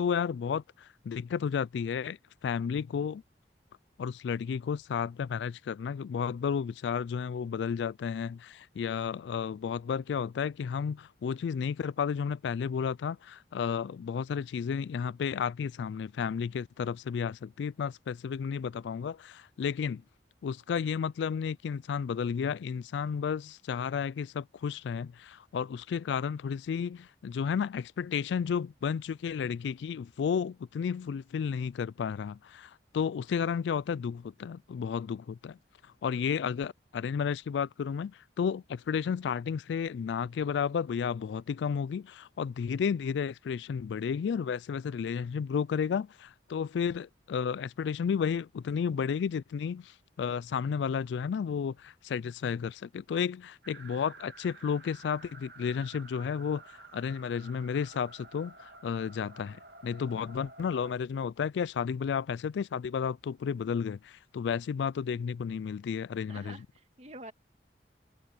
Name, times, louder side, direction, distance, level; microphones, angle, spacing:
voice 1, 0.0-3.2 4.0-20.0 20.4-35.6 36.0-66.6, left 7 dB, 80° left, 0.3 m, -32 dB
sound 1, 53.6-60.9, right 3 dB, 65° right, 2.0 m, -52 dB
voice 2, 66.3-67.3, right 2 dB, 35° right, 2.2 m, -47 dB
head